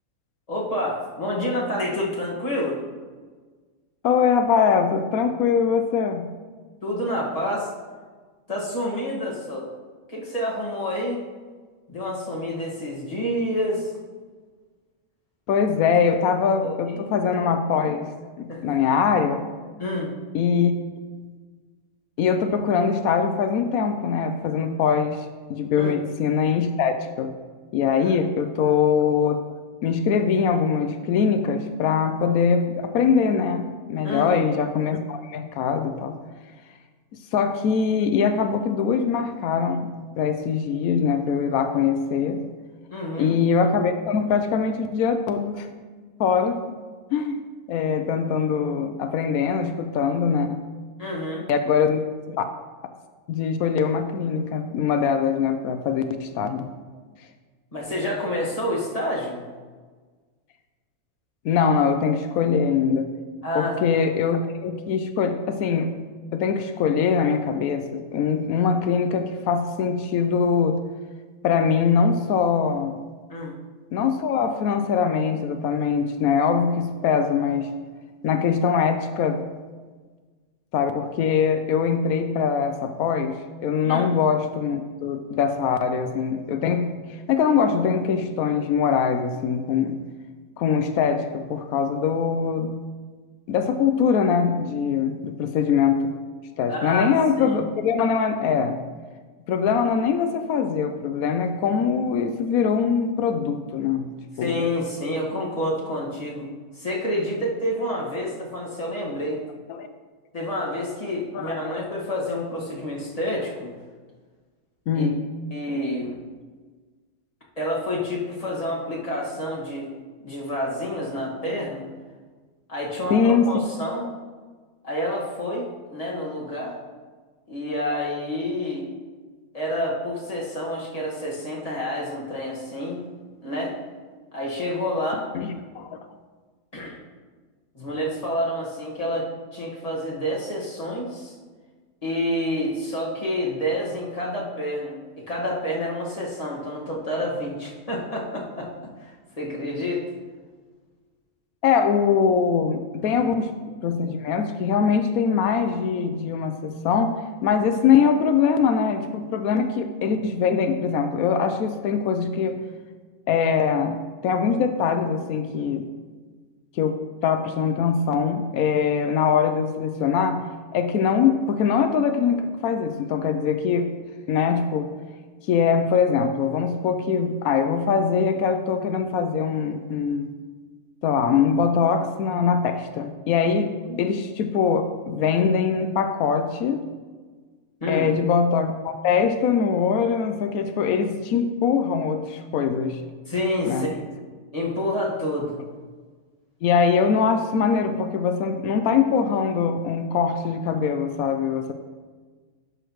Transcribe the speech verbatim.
Opa, bom dia, Natália, tudo tranquilo? Oi, Rafael, tudo tranquilo e você? Tudo na paz? Tá sumida só? O que que você arrumou aí? Deu uma sumida esses dias? Pois é, eu tava, eu tô fazendo uma pós na minha área Hum, e, e eu tô procurando estágio faz um tempo, né? Eu tô fazendo pós de hum, biomedicina em estética. E aí eu tô me inscrevi em algumas clínicas para poder aprender, né? Melhor e já hum. começar no mercado e tal. Só que e acabou que duas marcaram para esses dias, né? Para eu ir lá conhecer. E Uhum. eu acabei ficando praticamente o dia todo fora, é, tentando, aprendendo, escutando, né? E Uhum. agora eu tô nesse passo de escolher uma clínica, uma delas, né, para fazer estágio. Mas você já começou o estágio? Não, não, eu tenho que escolher ainda. Porque Ah, eu tenho que escolher, assim, eu tenho que escolher na minha cabeça um- uma clínica que faça sentido para mim, não só, hum, não só financeiramente, exatamente, né? É óbvio que isso pesa, mas na questão ética. Sabe, porque eu entrei para essa pós, eu não hum. gosto muito dessa área, assim. Eu tenho, não é que eu não gosto, eu tenho questões morais, assim, com, com estética, por causa do, dessa cultura, né, de, do procedimento estético. Não é nem Ah, é um pro- o sim. problema não é, é, o problema não é nem você fazer, o problema é como isso virou um produto, né, tipo, Sim, sim, eu concordo contigo. Você acredita que teve uma vez, tá falando assim, eu lembrei. Teve uma vez que minha mãe foi fazer um procedimento estético e, hum, e ela foi tipo fazer uma aplicação de, de vasinhos na perna. Aí tinha uma sim, sim, promoção, aí ela foi, né, no lugar e aí era por sessão, acho que era sessenta reais um trem assim, né? Aí chegou lá, as mulheres falaram assim que ela tinha que fazer dez sessões. E só que dez em cada perna. E cada perna era uma sessão, então no total era vinte. Você acredita? É, o... tem alguns procedimentos que realmente tem mais de, de uma sessão, mas esse nem é o problema, né? Tipo, o problema é que eles vendem, por exemplo, eu acho que isso tem coisas que. É, tem alguns detalhes, assim, que, que eu estava prestando atenção é, na hora de eu selecionar, é que não. Porque não é toda clínica que faz isso. Então, quer dizer que, né, tipo. Que é, por exemplo, vamos supor que, ah, eu vou fazer, eu quero, tô querendo fazer um, um sei lá, um botox na, na testa. E aí eles, tipo, vendem um pacote é, de Hum, botox na testa, no olho, não sei o quê. Tipo, eles te empurram outras coisas, sim, né? sim. Empurra tudo. E aí eu não acho isso maneiro, porque você não tá empurrando um corte de cabelo, sabe? Você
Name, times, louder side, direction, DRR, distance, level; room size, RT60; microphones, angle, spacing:
voice 1, 0.5-2.8 6.8-7.7 8.5-9.7 10.1-11.2 11.9-13.9 16.6-17.1 18.5-18.8 19.8-20.1 25.8-25.9 28.0-28.1 28.6-28.7 34.0-34.4 42.9-43.4 51.0-51.5 57.7-59.4 63.4-63.8 73.3-73.5 83.8-84.0 96.7-97.1 97.5-97.6 104.4-109.4 110.3-113.8 114.9-115.1 115.5-116.2 117.6-119.9 120.2-121.9 122.7-124.1 124.8-126.8 127.5-128.9 129.5-133.1 133.4-133.8 134.3-135.3 136.7-137.0 137.7-141.4 142.0-148.7 149.0-150.0 153.1-153.2 183.9-184.0 187.8-188.1 193.3-194.1 194.5-195.6, left 1 dB, 25° left, -5 dB, 1.9 m, -28 dB
voice 2, 4.0-6.2 15.5-18.1 18.4-19.4 20.3-20.7 21.1-21.3 22.2-25.2 25.5-27.3 27.7-29.4 29.8-36.1 37.3-42.4 43.2-45.7 46.2-46.6 47.1-47.4 47.7-50.6 51.5-52.0 52.3-52.4 53.3-56.7 61.4-63.1 63.6-66.0 66.3-70.8 71.4-73.0 73.9-77.7 78.2-79.4 80.7-87.0 87.3-90.0 90.6-92.7 93.5-96.1 96.6-98.8 99.5-104.1 104.4-104.6 109.7-109.9 111.3-111.7 114.9-115.2 123.1-123.6 135.3-135.5 135.7-136.0 151.6-153.5 153.8-162.6 163.3-165.9 166.8-173.9 174.3-174.9 175.5-180.3 181.0-186.9 187.9-193.0 193.7-193.9 196.6-201.7, left 6 dB, 85° left, 8 dB, 1.1 m, -22 dB
11.0 x 6.4 x 3.1 m, 1.4 s
omnidirectional pair, 1.5 m